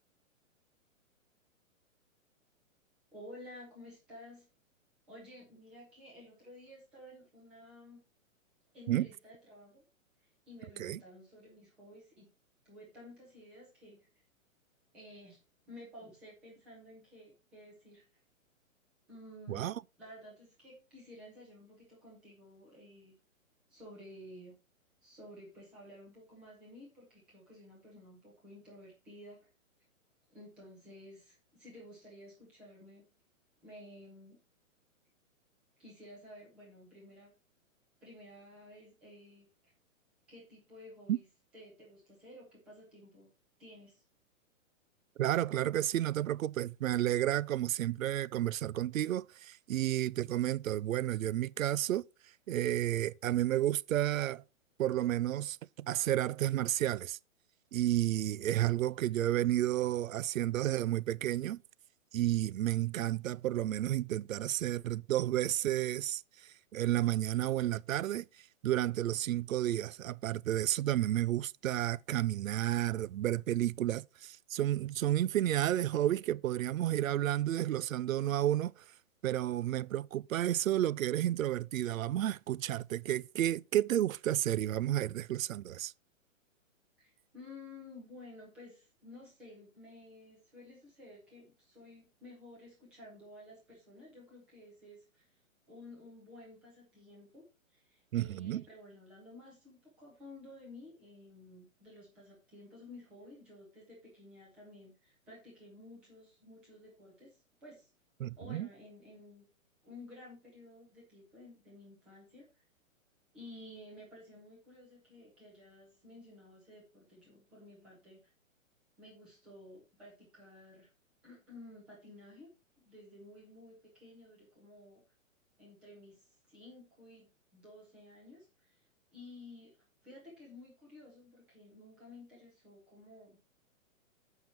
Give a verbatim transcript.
Hola, ¿cómo estás? Oye, mira que el otro día estaba en una Mm, entrevista de trabajo y me okey, preguntaron sobre mis hobbies y tuve tantas ideas que eh, me pausé pensando en qué, qué decir. Mm, guau, la verdad es que quisiera ensayar un poquito contigo eh, sobre, sobre, pues, hablar un poco más de mí porque creo que soy una persona un poco introvertida. Entonces, si te gustaría escucharme, me quisiera saber, bueno, en primera Primera vez, eh, ¿qué tipo de hobbies te, te gusta hacer o qué pasatiempo tienes? claro, claro que sí, no te preocupes. Me alegra, como siempre, conversar contigo y te comento, bueno, yo en mi caso, eh, a mí me gusta por lo menos hacer artes marciales y es algo que yo he venido haciendo desde muy pequeño y me encanta por lo menos intentar hacer dos veces en la mañana o en la tarde durante los cinco días. Aparte de eso, también me gusta caminar, ver películas. Son, son infinidad de hobbies que podríamos ir hablando y desglosando uno a uno, pero me preocupa eso, lo que eres introvertida. Vamos a escucharte. ¿Qué, qué, qué te gusta hacer? Y vamos a ir desglosando eso. Mm, bueno, pues no sé, me suele suceder que soy mejor escuchando a las personas. Yo creo que ese es un, un buen pasatiempo. Eh, Ujú, pero bueno, hablando más un poco a fondo de mí, em, de los pasatiempos o mis hobbies, yo desde pequeña también practiqué muchos, muchos deportes, pues, o bueno, ujú, en, en un gran periodo de tiempo de, de mi infancia. Y me pareció muy curioso que, que hayas mencionado ese deporte. Yo, por mi parte, me gustó practicar patinaje desde muy, muy pequeña, duré como entre mis cinco y doce años. Y fíjate que es muy curioso porque nunca me interesó como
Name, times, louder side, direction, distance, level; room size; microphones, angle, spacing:
voice 1, 3.1-4.5 5.1-8.0 8.7-9.8 10.2-12.3 12.6-14.2 14.9-15.4 15.7-18.2 19.1-23.1 23.7-24.6 25.0-29.5 30.3-33.0 33.6-34.4 35.8-37.3 38.0-39.7 40.3-41.3 41.5-43.3 43.6-44.0 87.0-95.3 95.7-107.9 108.4-109.4 109.8-112.6 113.3-118.3 119.0-120.9 121.2-122.5 122.8-125.0 125.6-128.9 129.1-129.8 130.0-133.4, left 1 dB, ahead, 0.6 m, -53 dB
voice 2, 45.2-52.0 52.5-54.4 54.8-57.2 57.7-61.6 62.1-66.2 66.7-68.2 68.6-78.8 79.2-85.9 98.1-98.6 108.2-108.7, right 13 dB, 75° right, 0.5 m, -31 dB
7.8 x 5.7 x 4.4 m
hypercardioid pair, 170°, 41 cm